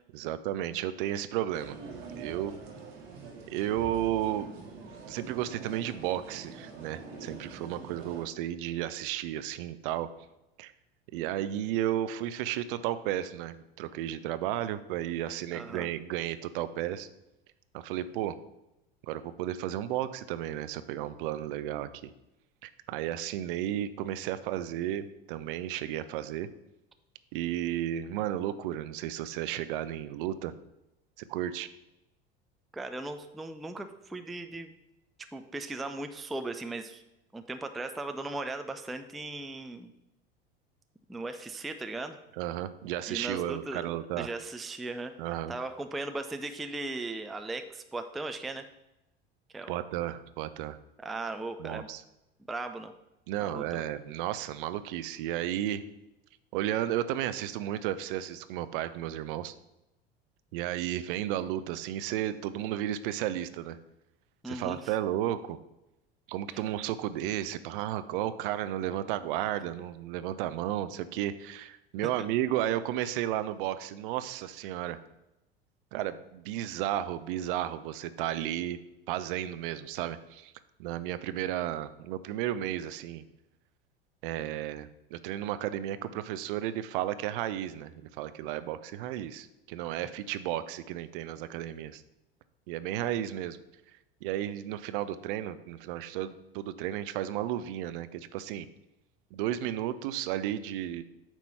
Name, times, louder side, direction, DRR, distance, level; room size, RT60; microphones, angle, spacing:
voice 1, 0.1-1.8 2.2-2.6 3.5-4.5 5.1-10.1 10.6-10.7 11.1-17.1 17.7-18.4 19.0-22.1 22.6-26.5 27.3-30.5 31.2-31.7 42.4-44.3 45.2-45.5 49.7-50.8 51.6-52.0 53.3-55.8 56.5-59.5 60.5-63.8 64.5-65.6 66.3-75.0 75.9-78.8 79.1-80.5 80.8-83.2 84.2-92.0 92.7-93.6 94.2-98.7 99.3-101.0, right 12 dB, 60° right, 12 dB, 0.6 m, -33 dB
sound 1, 1.5-8.2, right 4 dB, 75° right, 1.5 m, -45 dB
voice 2, 15.5-15.9 32.7-34.7 35.3-37.0 37.3-39.9 41.1-42.2 43.1-43.8 44.1-48.7 49.5-49.8 51.0-51.9 52.5-52.9 53.4-53.8 64.4-64.9 66.5-66.6 90.0-90.1, right 2 dB, ahead, 8 dB, 0.3 m, -38 dB
8.9 x 3.0 x 5.6 m, 0.93 s
figure-of-eight pair, 75°, 30 cm